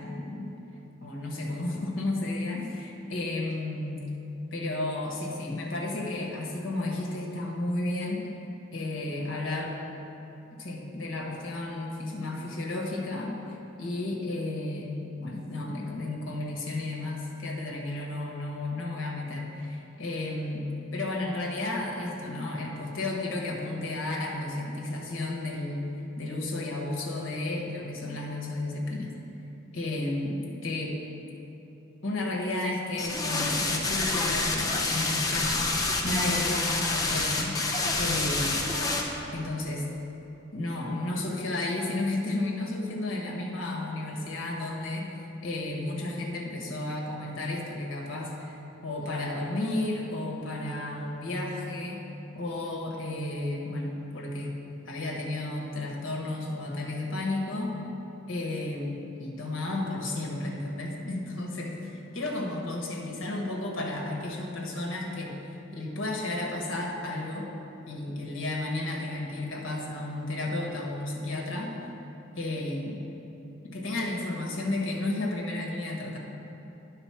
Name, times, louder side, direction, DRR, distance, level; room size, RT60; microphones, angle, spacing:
voice 1, 0.0-0.5 1.0-4.0 4.5-8.3 8.7-9.8 10.6-13.3 13.8-25.8 26.2-29.2 29.7-31.0 32.0-37.5 38.0-38.7 39.3-39.9 40.5-52.0 52.3-54.5 54.9-57.8 58.3-65.3 65.7-67.5 67.9-71.8 72.4-73.0 73.6-76.2, left 2 dB, 70° left, -1 dB, 1.2 m, -32 dB
sound 1, 33.0-39.0, left 3 dB, 15° left, 0.7 m, -28 dB
9.8 x 4.0 x 5.7 m, 2.9 s
head